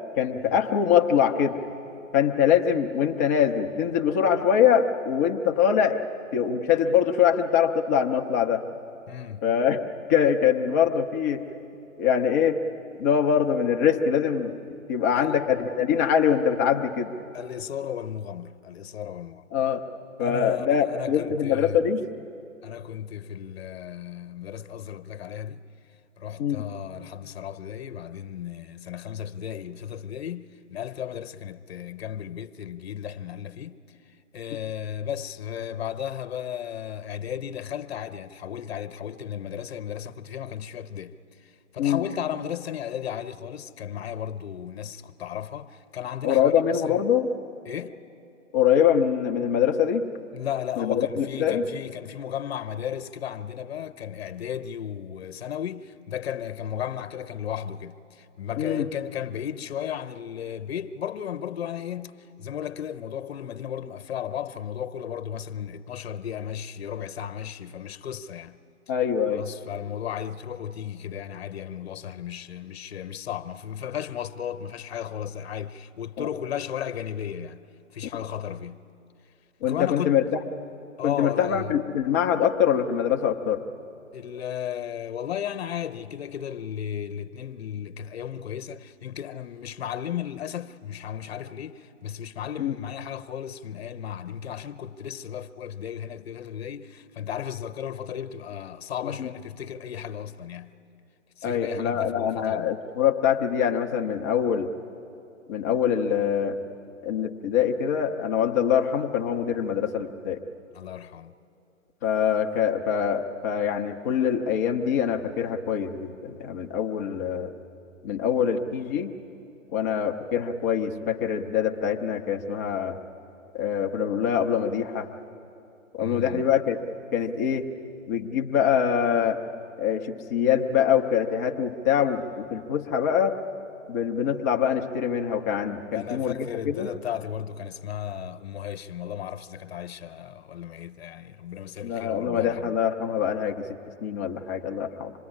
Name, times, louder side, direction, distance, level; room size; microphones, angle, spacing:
voice 1, 0.2-1.6 2.1-6.0 6.3-8.6 9.4-9.8 10.1-11.4 12.0-12.6 13.0-14.5 14.9-17.1 19.5-19.8 20.2-22.0 26.4-26.6 41.8-42.1 46.2-47.3 48.5-50.1 50.8-51.6 58.6-58.9 68.9-69.4 76.2-76.3 79.6-80.2 81.0-83.6 92.6-92.7 99.0-99.3 101.4-104.7 105.5-106.6 107.0-110.4 112.0-117.5 118.0-119.1 119.7-123.0 123.5-125.1 125.9-126.8 127.1-127.7 128.1-129.4 129.8-133.4 133.9-136.9 141.8-145.1, left 8 dB, 15° left, 0.5 m, -24 dB
voice 2, 9.1-9.5 15.1-15.7 17.3-19.5 20.2-21.9 22.6-25.6 26.2-33.8 34.0-47.0 47.7-48.0 50.3-68.6 69.3-77.6 77.9-78.8 79.6-80.2 81.0-81.7 84.1-100.7 101.4-102.8 110.7-111.4 126.0-126.5 135.9-142.8, left 9 dB, 50° left, 1.0 m, -35 dB
26.0 x 20.5 x 9.7 m
figure-of-eight pair, 130°, 40 cm